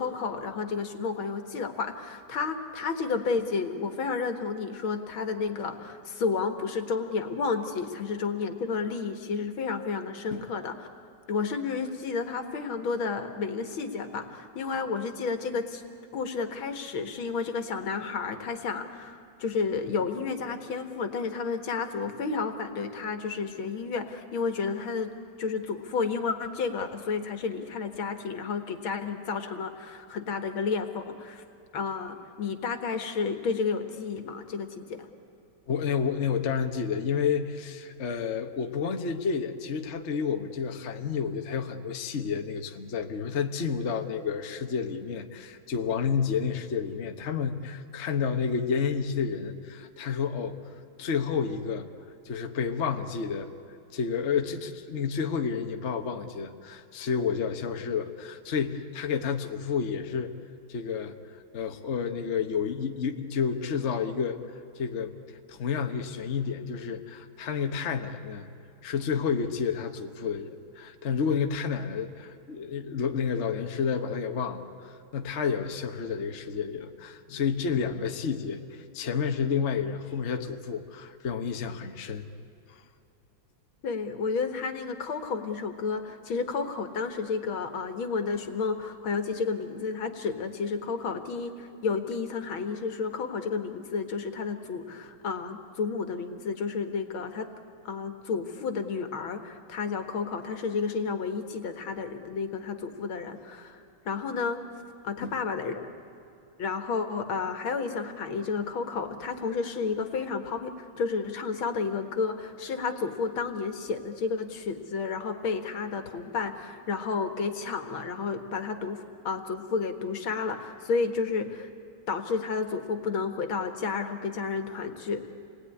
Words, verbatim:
口，然后这个梦幻游戏的话，它它这个背景我非常认同你说它的那个死亡不是终点，忘记才是终点，这个利益其实是非常非常的深刻的。我甚至于记得它非常多的每一个细节吧，因为我是记得这个故事的开始是因为这个小男孩他想就是有音乐家天赋，但是他们的家族非常反对他就是学音乐，因为觉得他的就是祖父因为这个所以才是离开了家庭，然后给家庭造成了很大的一个裂缝。呃，你大概是对这个有记忆吗？这个情节？我那我那我当然记得，因为，呃，我不光记得这一点，其实它对于我们这个含义，我觉得它有很多细节那个存在。比如说，他进入到那个世界里面，就亡灵节那个世界里面，他们看到那个奄奄一息的人，他说：“哦，最后一个就是被忘记的。”这个呃，这这那个最后一个人已经把我忘记了，所以我就要消失了。所以他给他祖父也是这个呃呃那个有一一就制造一个这个同样的一个悬疑点，就是他那个太奶奶是最后一个记得他祖父的人，但如果那个太奶奶老那个老年痴呆把他给忘了，那他也要消失在这个世界里了。所以这两个细节，前面是另外一个人，后面是他祖父，让我印象很深。对，我觉得他那个 Coco 那首歌，其实 Coco 当时这个呃英文的《寻梦环游记》这个名字，它指的其实 Coco 第一有第一层含义是说 Coco 这个名字就是他的祖呃祖母的名字，就是那个他呃祖父的女儿，她叫 Coco， 她是这个世界上唯一记得他的人的那个他祖父的人。然后呢，呃他爸爸的人。然后呃还有一层含义，这个 Coco 它同时是一个非常 pop 就是畅销的一个歌，是他祖父当年写的这个曲子，然后被他的同伴然后给抢了，然后把他毒啊、呃、祖父给毒杀了，所以就是导致他的祖父不能回到家，然后跟家人团聚。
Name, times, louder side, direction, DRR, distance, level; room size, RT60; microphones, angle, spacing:
voice 1, 0.0-10.9 11.3-15.8 16.1-25.1 25.4-31.4 31.7-35.1 83.8-97.5 97.9-104.6 105.0-105.9 106.6-121.7 122.1-125.3, left 5 dB, 70° left, 7 dB, 2.3 m, -31 dB
voice 2, 35.7-50.6 51.0-51.9 52.2-53.5 53.9-60.3 60.7-61.1 61.5-64.4 64.8-65.1 65.5-68.5 68.8-82.3 105.2-105.3, left 6 dB, 40° left, 5 dB, 1.2 m, -30 dB
28.0 x 20.0 x 9.8 m, 2.8 s
omnidirectional pair, 2.3 m